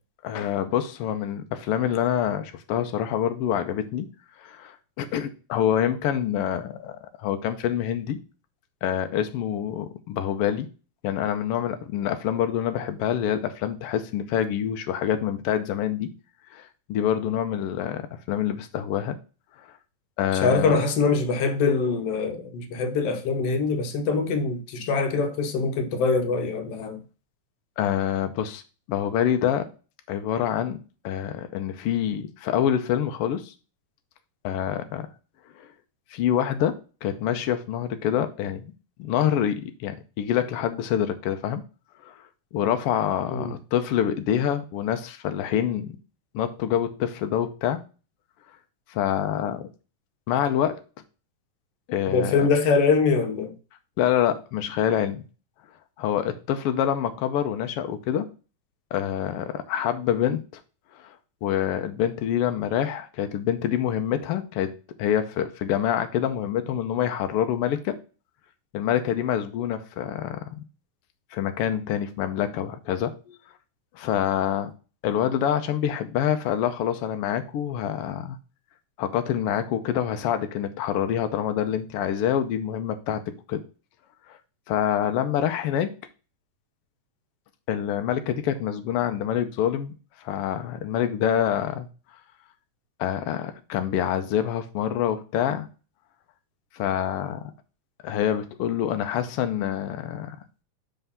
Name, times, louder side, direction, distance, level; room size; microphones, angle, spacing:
voice 1, 0.2-4.1 4.4-8.2 8.8-10.7 11.0-16.1 16.5-18.0 18.3-19.2 19.6-19.7 20.2-20.8 27.8-28.6 28.9-29.7 30.1-30.8 31.0-33.5 34.4-35.1 35.5-35.7 36.1-36.8 37.0-38.6 39.0-41.6 42.0-42.3 42.5-46.0 46.3-47.8 48.9-49.6 50.3-50.8 51.9-52.5 54.0-55.2 56.0-58.3 58.9-60.6 60.9-61.1 61.4-64.7 65.0-68.0 68.7-70.6 71.3-73.4 73.9-74.7 75.0-78.4 79.0-83.2 83.5-83.6 84.3-84.4 84.7-85.9 87.7-91.9 93.0-95.7 96.7-97.4 98.0-100.4, left 10 dB, 85° left, 1.2 m, -26 dB
voice 2, 20.4-27.0 43.3-43.5 52.1-53.5, left 4 dB, 65° left, 1.7 m, -23 dB
5.7 x 4.7 x 5.4 m
omnidirectional pair, 3.5 m